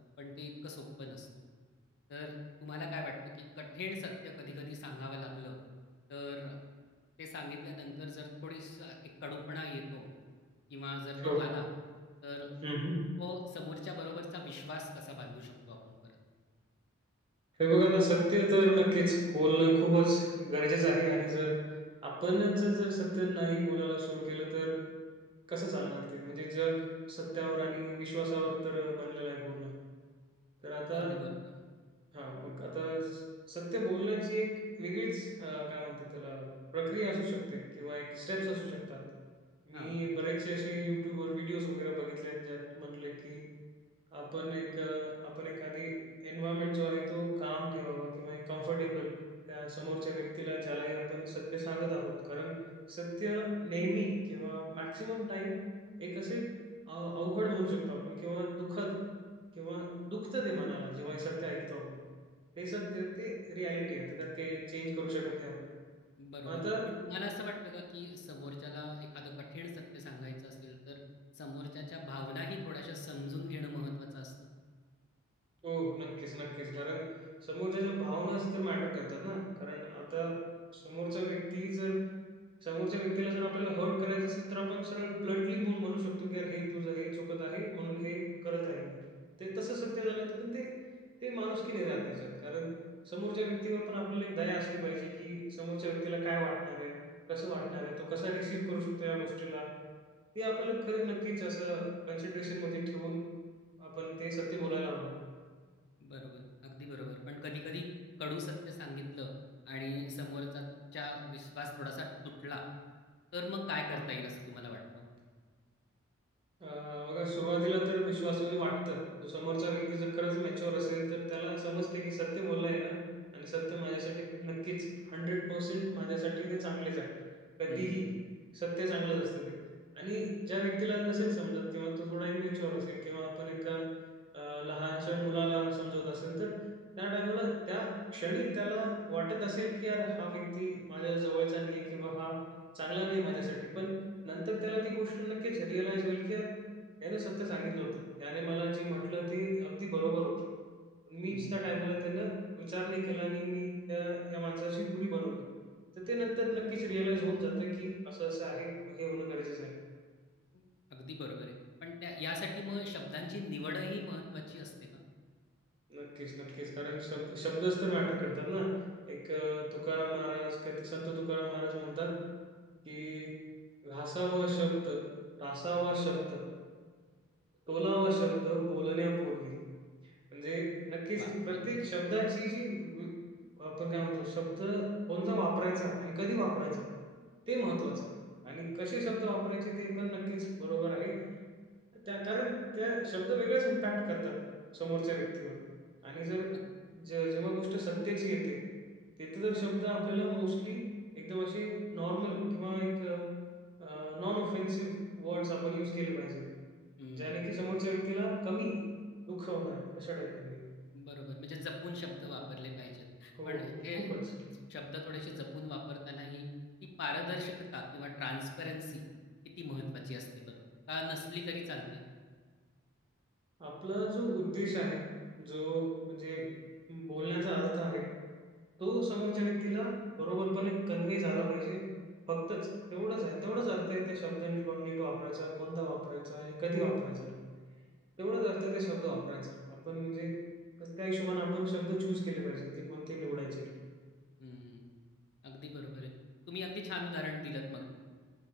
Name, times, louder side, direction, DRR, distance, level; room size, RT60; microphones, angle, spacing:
voice 1, 0.2-1.3 2.1-2.3 2.6-5.6 6.1-6.6 7.2-10.1 10.7-11.6 12.2-12.5 13.2-16.1 30.9-31.6 39.7-40.0 66.2-71.0 71.4-74.3 106.0-107.9 108.2-109.3 109.7-110.7 110.9-112.6 113.3-115.0 127.7-128.1 151.3-151.6 160.5-160.6 160.9-161.5 161.8-164.9 181.2-181.3 181.7-181.8 196.5-196.6 207.0-207.4 210.9-216.5 216.8-219.0 219.6-222.0 244.4-244.9 245.4-246.1 246.5-247.8, left 3 dB, 55° left, 3 dB, 0.4 m, -42 dB
voice 2, 12.6-13.0 17.6-21.6 22.0-24.8 25.5-29.7 30.6-31.2 32.1-33.2 33.5-34.5 34.8-39.1 39.7-43.4 44.1-46.0 46.2-49.1 49.5-52.6 52.9-55.6 56.0-56.5 56.9-59.0 59.6-62.0 62.6-65.7 66.5-66.9 75.6-77.1 77.4-80.4 80.7-82.0 82.6-89.0 89.4-90.7 91.2-92.8 93.1-97.0 97.3-99.7 100.3-103.2 103.8-105.1 116.6-123.0 123.3-127.1 127.6-128.1 128.5-129.6 129.9-133.9 134.3-136.5 137.0-142.4 142.7-146.6 147.0-150.3 151.1-155.4 156.0-159.7 165.9-168.7 169.1-172.2 172.9-173.3 173.8-175.0 175.4-176.5 177.7-179.6 180.3-183.1 183.6-186.9 187.5-188.1 188.4-191.2 191.9-194.4 194.7-195.6 196.0-196.5 197.0-198.6 199.2-200.8 201.2-203.3 203.8-206.5 207.1-208.9 209.3-210.6 213.4-213.7 213.9-214.2 223.6-225.0 225.4-226.5 226.9-228.1 228.8-231.8 232.3-237.4 238.2-240.4 240.8-243.7, right 1 dB, 25° right, -2 dB, 0.5 m, -35 dB
3.3 x 2.5 x 3.8 m, 1.5 s
head